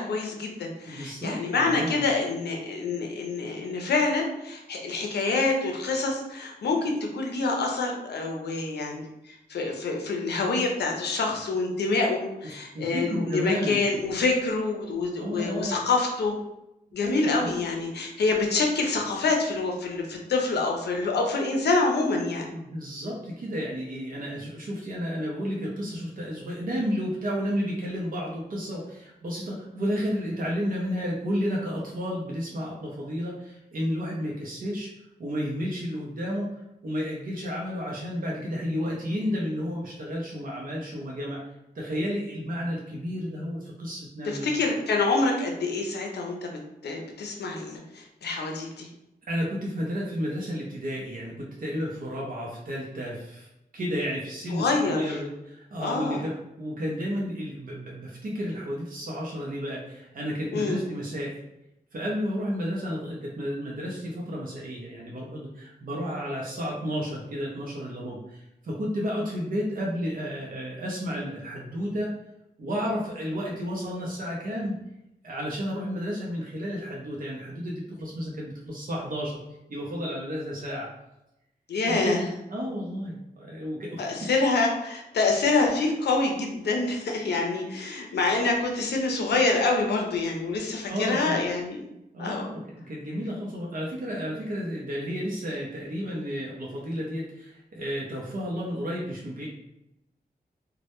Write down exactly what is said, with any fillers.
كويس جدًا، يعني بالضبط معنى كده آه. إن إن إن إن فعلًا ح الحكايات والقصص ممكن تكون ليها أثر آآ ويعني في في في الهوية بتاعة الشخص وانتمائه وف آآ وفكره كمان. لمكان وفكره و آه، و آه. وثقافته، جميل أوي، أيوه. يعني هي بتشكِّل ثقافات في الو في ال في الطفل أو في ال أو في الإنسان عمومًا يعني. بالضبط كده، يعني أنا ش شُفتِ أنا أنا باقول لِك القصة شُفتها صغ نمل وبتاع ونمل بيكلّم بعض وقصة بسيطة، وفي الآخر اتعلّمنا منها كُلّنا كأطفال بنسمع أبلة فضيلة إن الواحد ما يكسّلش وما يهملش اللي قدّامه وما يأجّلش عمله عشان بعد كده هييجي وقت يندم إن هو ما اشتغلش وما عملش وما جمع. تخيّلي المعنى الكبير دهوّة في قصة نمل. تفتكر كان عمرك قد إيه ساعتها وأنت بت بتسمع ال الحواديت دي؟ أنا كنت في مدر في المدرسة الابتدائي، يعني كنت تقريبًا في رابعة، في تالتة، في كده يعني في السن صغير، الصغير ده. آه، واللي آه، كان وكان دايمًا ال ب ب بافتكر الحواديت الساعة عشرة ليه بقى؟ أنا كانت إمم، مدرستي مسائي، فقبل ما باروح المدرسة أنا ط كانت م مدرستي فترة مسائية، يعني باروح د باروح على الساعة اتناشر كده، اتناشر إلا ربع، فكنت باقعد في البيت قبل آآ أسمع ال الحدوتة وأعرف الوقت وصلنا الساعة كام علشان أروح المدرسة من خلال الحدوتة، يعني الحدوتة دي بتخلص مثلًا كانت بتخلص الساعة حداشر يبقى فاضل على المدرسة ساعة. ياه! فكان آه والله آآ وك تأثيرها تأثيرها فيك قوي جدًا يعني مع إنك كنت سِن صغير أوي برضه يعني ولسه آه فاكرها كانت يعني آه، آه، كانت كانت جميلة خالص والله. على فكرة على فكرة ده اللي هي لسه تقريبًا أبلة فضيلة ديّة آآ توفاها الله من قريب مش من بعيد.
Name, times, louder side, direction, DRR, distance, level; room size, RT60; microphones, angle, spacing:
voice 1, 0.0-16.4 16.9-22.5 44.2-48.9 54.5-55.2 55.8-56.2 60.5-60.8 81.7-82.2 84.0-91.8 92.2-92.5, left 3 dB, 90° left, 1 dB, 0.5 m, -26 dB
voice 2, 0.9-2.0 12.7-13.9 15.2-15.8 17.0-17.5 22.5-34.9 35.2-41.4 41.7-44.5 49.3-53.5 53.7-61.4 61.9-72.2 72.6-74.8 75.2-79.4 79.7-80.9 81.8-84.0 90.9-91.4 92.1-99.5, equal, 55° right, -3 dB, 0.6 m, -32 dB
2.1 x 2.1 x 2.9 m, 0.88 s
wide cardioid pair, 75°, 17 cm